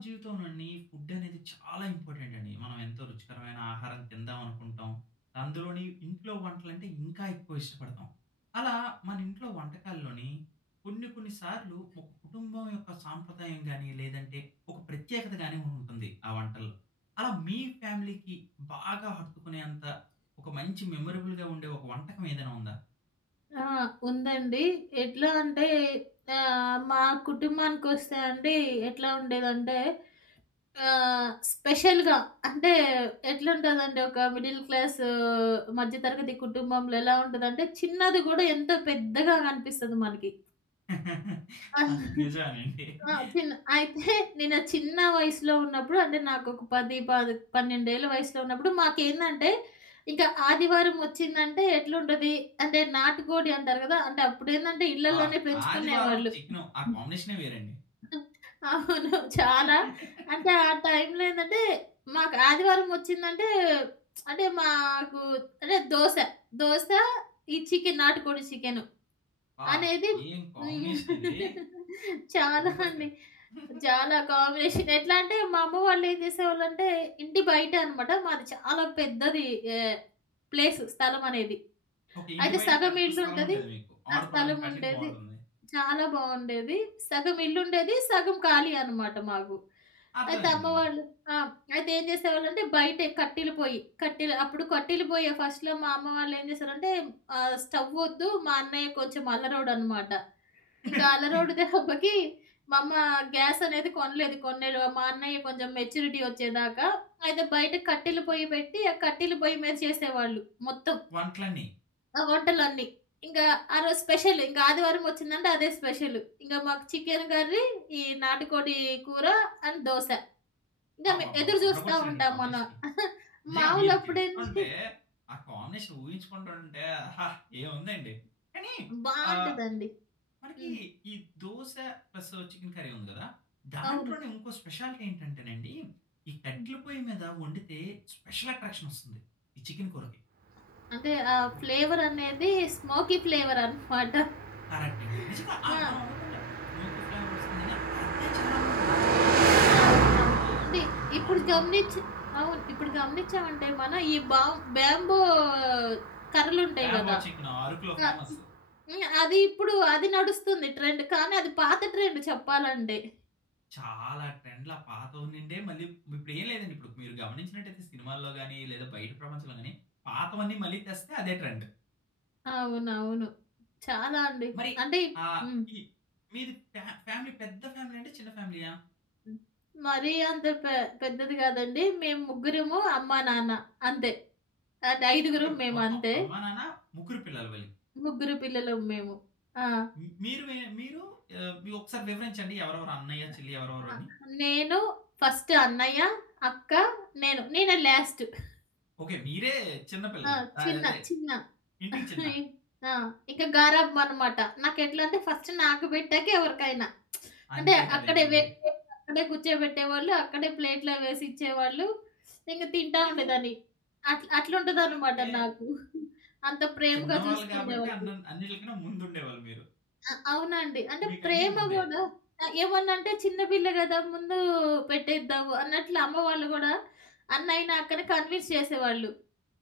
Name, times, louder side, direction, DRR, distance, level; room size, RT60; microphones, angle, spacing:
voice 1, 0.0-5.0 5.3-8.1 8.5-10.4 10.8-11.8 12.3-14.4 14.7-16.7 17.2-20.0 20.4-22.8 40.9-43.3 55.1-57.8 59.6-60.1 69.6-71.5 72.6-72.9 73.5-73.7 82.1-82.9 83.2-83.8 84.0-85.4 90.1-90.8 100.8-101.5 111.1-111.7 121.1-122.6 123.5-124.9 125.3-128.1 128.5-128.9 129.2-129.5 130.4-133.3 133.6-135.9 136.4-137.9 138.2-139.2 139.6-140.1 144.7-146.4 146.7-149.1 150.3-150.6 150.9-151.7 156.8-158.3 163.7-169.7 170.0-171.7 174.5-174.7 175.1-175.8 176.3-178.8 185.4-187.7 189.9-194.1 199.0-201.0 201.8-202.3 207.5-208.5 213.0-213.3 214.7-215.4 216.9-219.6 221.0-221.8, left 2 dB, 60° left, -1 dB, 2.6 m, -38 dB
voice 2, 23.5-30.0 30.8-40.3 41.7-42.3 43.0-56.3 56.8-57.0 58.1-59.9 60.3-63.9 64.3-67.2 67.5-68.8 69.6-70.2 70.6-73.1 73.7-80.0 80.5-81.6 82.4-83.6 84.1-85.1 85.7-89.6 90.3-100.2 101.0-102.3 102.7-111.0 112.1-112.9 113.2-120.2 121.0-123.1 123.5-124.7 128.9-129.9 130.6-130.8 133.8-134.1 136.6-136.7 140.9-144.3 145.1-145.4 145.7-145.9 149.7-151.8 152.3-156.0 156.3-157.2 158.0-158.1 158.9-163.0 172.5-173.3 173.9-175.1 175.4-175.6 179.3-179.4 179.7-184.2 184.8-186.3 188.0-189.2 189.5-189.9 193.8-198.5 200.2-201.4 201.9-202.5 202.8-206.9 207.6-208.7 209.1-212.0 212.5-213.5 214.0-216.1 216.4-217.9 220.0-222.1 222.4-229.1, left 3 dB, 40° left, 5 dB, 0.6 m, -28 dB
Car passing by, 141.4-157.9, right 5 dB, 45° right, 0.4 m, -29 dB
5.9 x 2.6 x 3.3 m, 0.32 s
head